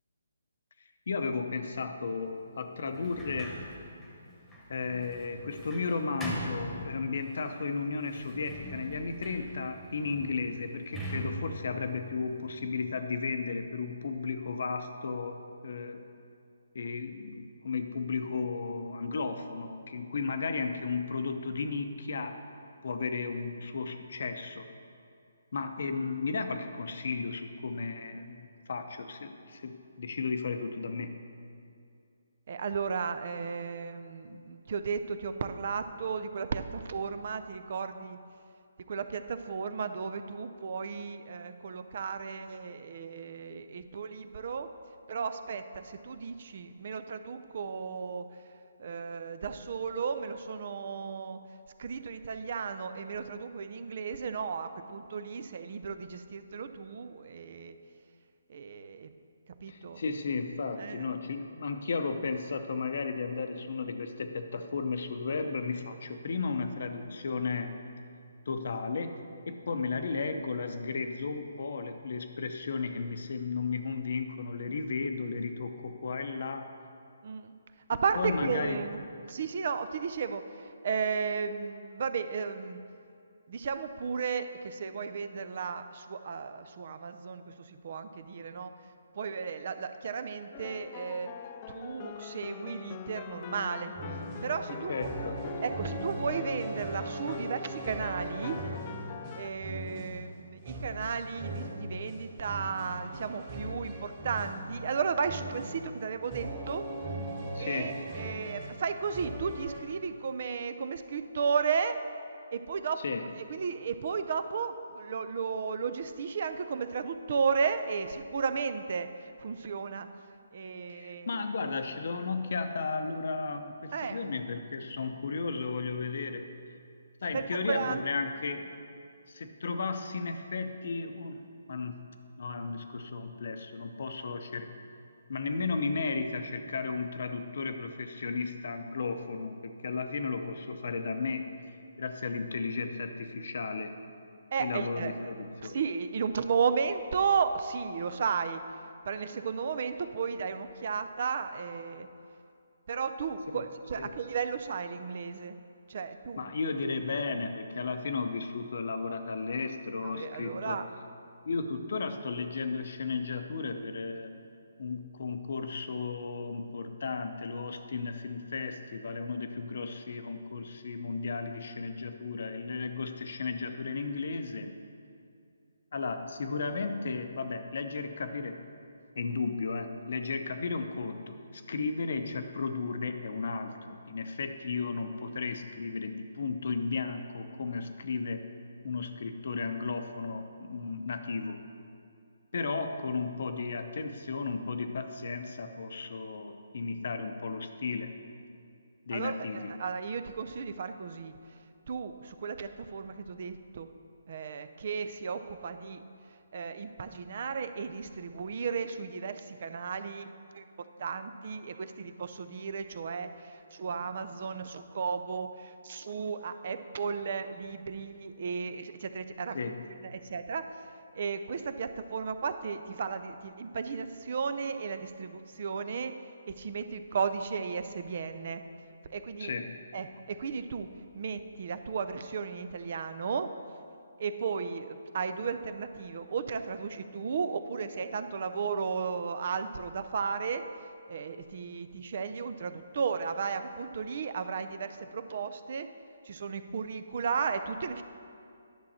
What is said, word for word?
Io avevo pensato a tradurre eh, questo mio romanzo eh, ambientato in Unione Sovietica negli anni trenta in inglese, perché credo forse avrebbe più possibilità di vendere per un pubblico vasto eh, e come il pubblico anglofono, che in cui magari anche un prodotto di nicchia può avere un suo successo. Ma ehm, mi dai qualche consiglio su come faccio se, se decido di fare tutto da me? Eh, allora, ehm, ti ho detto, ti ho parlato di quella piattaforma, ti ricordi di quella piattaforma dove tu puoi eh, collocare eh, il tuo libro, però aspetta, se tu dici me lo traduco eh, da solo, me lo sono scritto in italiano e me lo traduco in inglese, no, a quel punto lì sei libero di gestirtelo tu e, e- capito? Sì, sì, infatti, Eh. no, ci- anch'io avevo pensato magari di andare su una di queste piattaforme sul web, mi faccio prima una traduzione totale e poi me la rileggo, la sgrezzo un po', le, le espressioni che mi sem- non mi convincono, le rivedo, le ritocco qua e là Mh. A e poi parte magari... che sì, sì, no, ti dicevo, ehm, vabbè, ehm, diciamo pure che se vuoi venderla su a su Amazon, questo si può anche dire, no, poi, ehm, la la chiaramente, ehm, tu segui l'iter normale. Però se tu Certo. ecco, se tu vuoi venderla su diversi canali, ehm, i canali di di vendita, diciamo, più importanti, allora vai su quel sito che t'avevo detto e Sì, eh, fai così, tu ti iscrivi come, come scrittore e poi dopo, e sì. quindi, e poi dopo lo, lo- lo gestisci anche come traduttore e sicuramente funziona. E- Ma guarda, ci do un'occhiata allora in questi eh, giorni perché sono curioso, voglio vedere. Sai, in perché teoria quella... potrei anche, se trovassi in effetti, un- ma n- no, è un discorso complesso, non posso cercare, ma nemmeno mi merita cercare un traduttore professionista anglofono, perché alla fine lo posso fare da me, grazie all'intelligenza artificiale, il Eh, eh, lavoro di eh, traduzione. sì, in un primo momento sì, lo sai, però nel secondo momento poi dai un'occhiata, e... però tu, Sì, co- cioè, a sì. che livello sai l'inglese? Cioè, tu, Ma io direi bene, perché alla fine ho vissuto e lavorato all'estero, ho vabbè, scritto. allora, Io tuttora sto leggendo sceneggiature per eh, un concorso importante, lo Austin Film Festival, è uno dei più grossi concorsi mondiali di sceneggiatura, e leggo queste sceneggiature in inglese. Allora, sicuramente, vabbè, leggere e capire è indubbio, eh. Leggere e capire è un conto, scrivere, cioè produrre, è un altro. In effetti io non potrei scrivere di punto in bianco come scrive uno scrittore anglofono mm, nativo, però con un po' di attenzione, un po' di pazienza posso imitare un po' lo stile dei allora, eh, eh, nativi. allora, io ti consiglio di fare così. Tu su quella piattaforma che ti ho detto, eh, che si occupa di eh, impaginare e distribuire sui diversi canali più importanti, e questi li posso dire, cioè su Amazon, su Kobo, su a- Apple Libri, e, eccetera, eccetera, Sì, Rakuten, eccetera. E questa piattaforma qua ti, ti fa la di- ti- l'impaginazione e la distribuzione e ci metti il codice I S B N. E quindi, sì, ecco, e quindi tu metti la tua versione in italiano e poi eh, hai due alternative: o te la traduci tu, oppure se hai tanto lavoro altro da fare, eh, ti, ti scegli un traduttore. Avrai a quel punto lì avrai diverse proposte, ci sono i curricula e tu te ne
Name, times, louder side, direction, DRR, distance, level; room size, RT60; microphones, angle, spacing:
voice 1, 1.1-3.6 4.7-16.0 16.7-22.4 22.8-24.7 25.5-31.2 59.7-67.8 68.5-69.2 69.5-76.7 78.1-78.8 94.9-95.4 107.5-108.0 113.0-113.3 120.9-126.5 127.2-128.7 129.3-131.4 131.7-132.1 132.4-134.7 135.3-141.4 142.0-143.9 144.6-145.8 153.5-153.6 154.0-154.1 156.4-160.8 161.4-164.3 164.8-174.7 175.9-178.7 179.2-188.5 188.8-191.6 192.5-198.1 199.1-199.7 219.5-219.8 229.4-229.8, left 4 dB, 60° left, 7 dB, 0.7 m, -34 dB
Sliding door, 2.9-7.4 8.0-12.9, equal, ahead, 1.2 m, -42 dB
voice 2, 32.5-38.2 38.9-44.7 45.1-48.3 48.8-51.4 51.8-57.7 58.5-59.1 59.6-60.0 60.8-61.1 77.2-77.5 77.9-79.0 79.3-82.8 83.5-88.7 89.2-91.3 91.7-93.9 94.4-95.1 95.6-98.6 99.3-106.8 107.6-112.0 112.5-113.0 113.5-119.1 119.4-120.1 120.5-121.4 123.9-124.2 127.3-128.0 144.5-145.1 145.6-148.6 149.1-152.1 152.9-155.6 155.9-156.5 160.0-160.8 199.1-201.3 201.9-203.9 204.3-206.1 206.5-210.6 211.0-219.7 220.0-220.6 221.1-226.1 226.5-228.6 229.1-229.5 229.9-230.9 231.1-233.5 234.2-240.6 241.1-245.9 246.3-248.0, right 6 dB, 50° right, 10 dB, 0.4 m, -34 dB
sound 1, 90.5-99.5, left 8 dB, 30° left, 0.4 m, -43 dB
sound 2, 93.9-109.8, right 1 dB, 30° right, 2.4 m, -39 dB
10.0 x 6.3 x 4.2 m, 2.5 s
hypercardioid pair, 155°, 0 cm